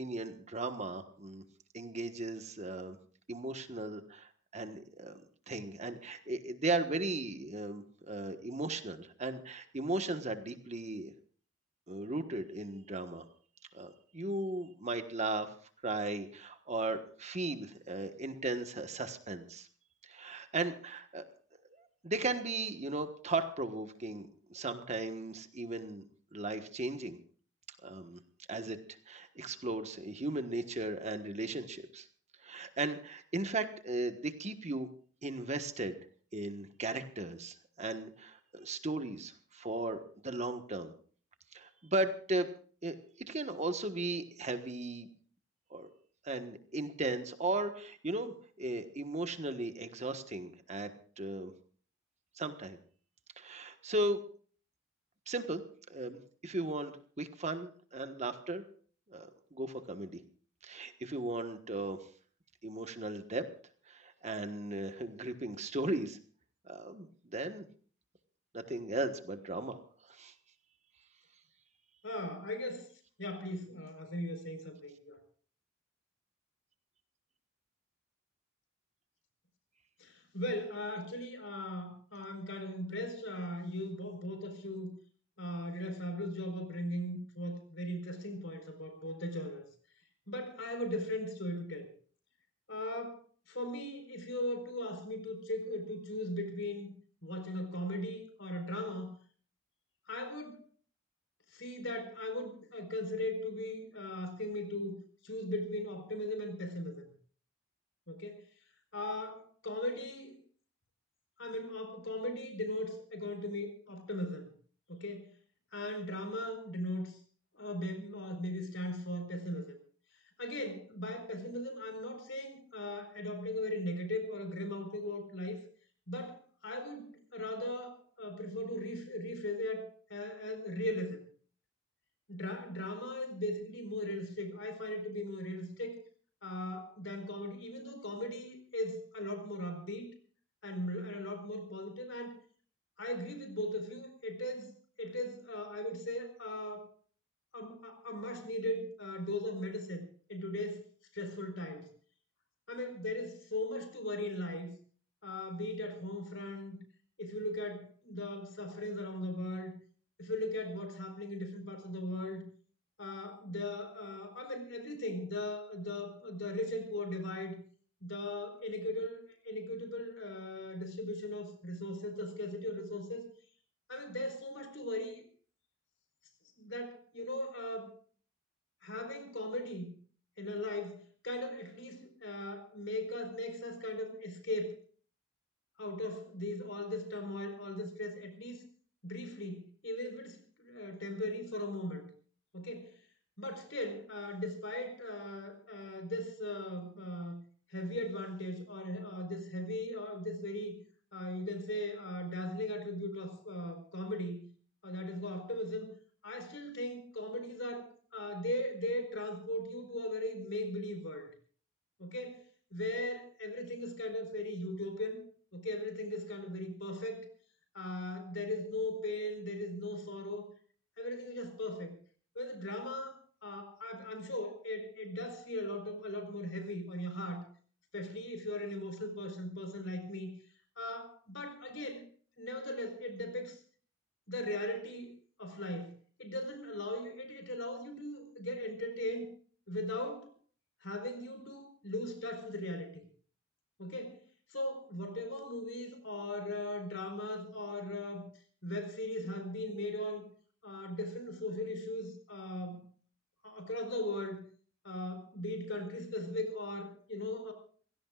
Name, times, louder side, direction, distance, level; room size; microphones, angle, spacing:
voice 1, 0.0-1.4 1.7-3.0 3.3-5.2 5.5-11.1 11.9-13.2 13.7-15.5 15.8-19.7 20.0-21.2 22.0-26.0 26.3-27.2 27.8-28.2 28.5-28.8 29.1-32.1 32.4-34.9 35.2-36.0 36.3-40.9 41.5-42.5 42.8-45.1 45.7-45.9 46.2-50.9 51.2-51.5 52.4-52.8 53.4-54.2 55.3-55.6 55.9-58.6 59.1-60.2 60.6-62.0 62.6-63.4 63.9-66.2 66.7-67.6 68.5-69.8 70.1-70.3, right 2 dB, 35° right, 1.3 m, -36 dB
voice 2, 72.0-72.9 73.2-74.9 80.0-84.9 85.4-89.6 90.3-91.9 92.7-93.2 93.5-96.9 97.2-99.1 100.1-100.6 101.5-104.9 105.2-107.1 108.1-108.4 108.9-110.4 111.4-114.5 114.9-115.3 115.7-117.2 117.5-119.8 120.4-125.6 126.1-131.2 132.3-136.0 136.4-140.1 140.6-142.4 143.0-144.7 145.0-146.9 147.5-150.0 150.3-150.8 151.1-151.9 152.7-154.7 155.2-156.8 157.2-159.7 160.2-162.4 163.0-167.6 168.0-173.2 173.9-175.3 176.6-177.9 178.8-180.0 180.4-184.7 185.8-188.6 189.0-192.1 192.5-192.9 193.4-197.4 197.7-200.8 201.1-204.5 204.8-205.9 206.2-211.3 212.0-212.4 212.7-215.2 215.5-217.3 217.7-220.5 221.0-222.0 222.3-227.5 227.9-230.3 230.8-232.0 232.4-233.6 234.3-235.1 235.4-235.9 236.2-239.3 239.7-240.3 240.8-243.0 243.8-244.2 244.5-248.3 248.6-250.3 250.6-252.8 253.4-254.4 254.8-257.5, left 1 dB, 75° left, 4.5 m, -38 dB
27.5 x 17.0 x 2.4 m
head